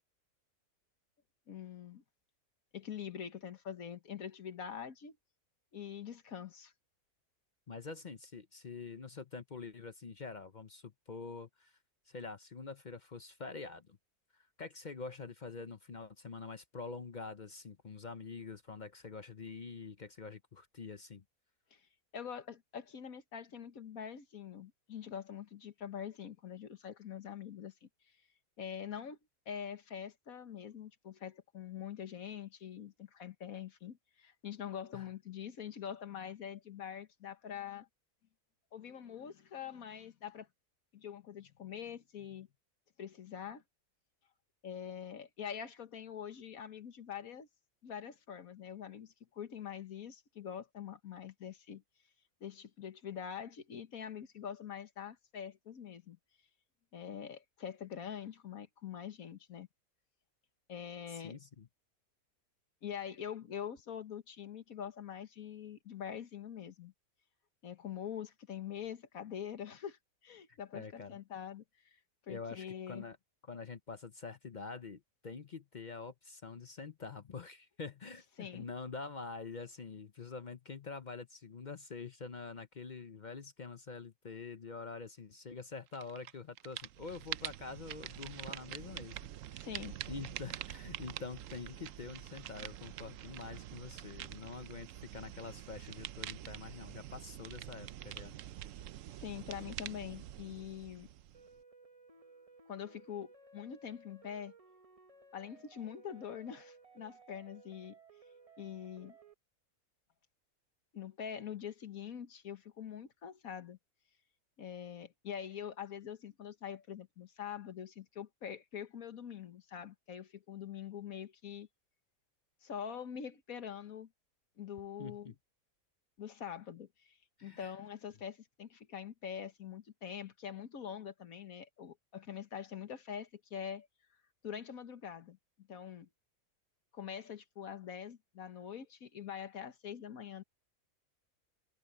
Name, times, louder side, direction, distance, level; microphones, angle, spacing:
voice 1, 1.5-2.0 2.7-5.2 5.7-6.7 21.7-21.8 22.1-27.9 28.6-29.2 29.4-37.9 38.7-40.5 40.9-42.5 43.0-43.6 44.6-47.5 47.8-51.8 52.4-56.2 56.9-59.7 60.7-61.4 62.8-66.9 67.6-71.6 72.3-73.1 78.4-78.7 89.6-90.0 99.2-101.1 102.7-104.5 105.3-108.0 108.6-109.2 110.9-113.8 114.6-121.7 122.6-124.1 124.6-125.3 126.2-133.9 134.4-136.1 136.9-140.4, left 8 dB, 65° left, 1.7 m, -44 dB
voice 2, 7.7-11.8 12.1-14.0 14.3-21.2 34.9-35.1 61.1-61.7 70.5-71.2 72.3-73.2 73.5-89.2 89.5-89.7 90.1-98.3 125.0-125.3 127.4-127.7, left 4 dB, 45° left, 0.7 m, -46 dB
sound 1, 85.9-86.3 86.6-101.6, right 12 dB, 65° right, 0.9 m, -46 dB
sound 2, 101.3-109.3, right 3 dB, 25° right, 1.2 m, -59 dB
omnidirectional pair, 1.6 m